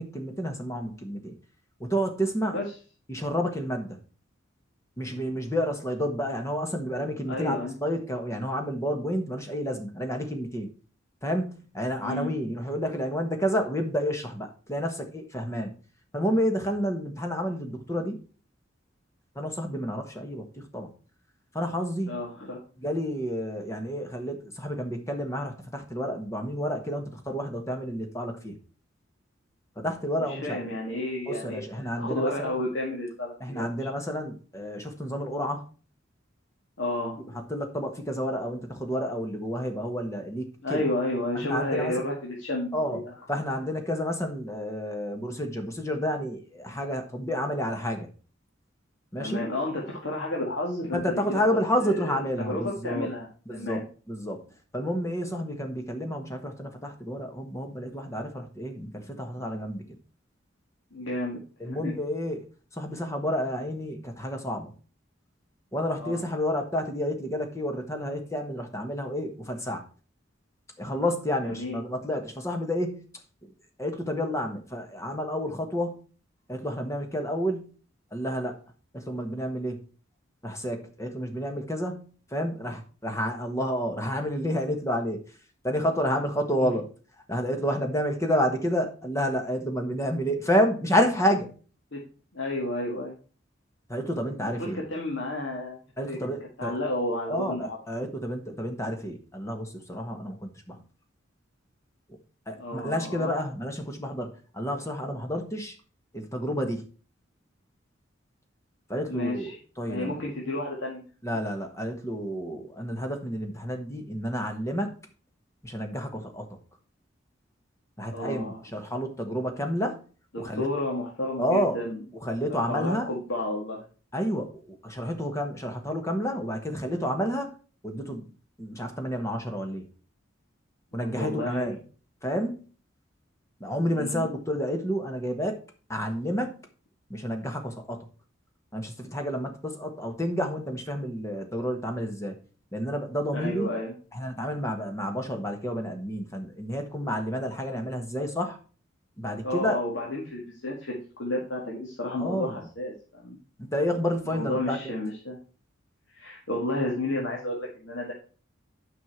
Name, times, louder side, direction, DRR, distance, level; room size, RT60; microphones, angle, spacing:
voice 1, 0.0-1.4 1.8-2.6 3.1-4.0 5.0-10.7 11.2-15.7 16.1-18.2 19.3-20.9 21.5-22.2 22.8-28.6 29.8-30.6 31.3-32.5 33.4-35.6 37.3-40.8 41.3-42.0 42.7-43.0 43.3-48.1 49.1-49.4 50.9-53.1 53.5-53.8 54.1-54.4 54.7-59.8 61.6-62.4 62.7-64.7 65.7-69.8 70.8-73.0 73.8-76.0 76.5-77.7 78.1-78.6 78.9-79.8 80.4-85.2 85.6-86.8 87.3-91.5 93.9-94.8 96.0-96.7 97.3-100.8 102.5-105.7 106.1-106.9 108.9-110.2 111.2-114.9 115.6-116.5 118.0-118.4 118.7-120.0 120.4-120.7 121.4-121.8 122.2-123.1 124.1-127.5 127.8-128.3 128.6-129.9 130.9-131.8 132.2-132.6 133.6-135.6 135.9-136.6 137.1-138.1 138.7-142.4 142.7-143.7 144.1-148.6 149.2-149.8 152.2-152.7 153.6-155.0, equal, 15° left, 4 dB, 1.3 m, -30 dB
voice 2, 7.3-7.8 12.0-12.3 22.1-22.6 30.3-33.7 36.8-37.4 40.6-43.0 49.2-51.4 51.8-53.8 60.9-61.9 66.0-66.2 71.4-71.8 86.6-86.7 91.9-92.0 92.3-93.2 94.4-95.8 96.1-96.2 96.6-97.8 102.6-103.3 109.1-109.6 109.9-111.0 118.1-118.6 120.3-122.0 122.5-123.8 131.0-131.7 133.9-134.3 143.3-143.9 149.4-153.4 154.3-155.4 156.1-158.1, left 1 dB, 70° left, -2 dB, 1.8 m, -31 dB
9.5 x 5.5 x 4.6 m, 0.38 s
head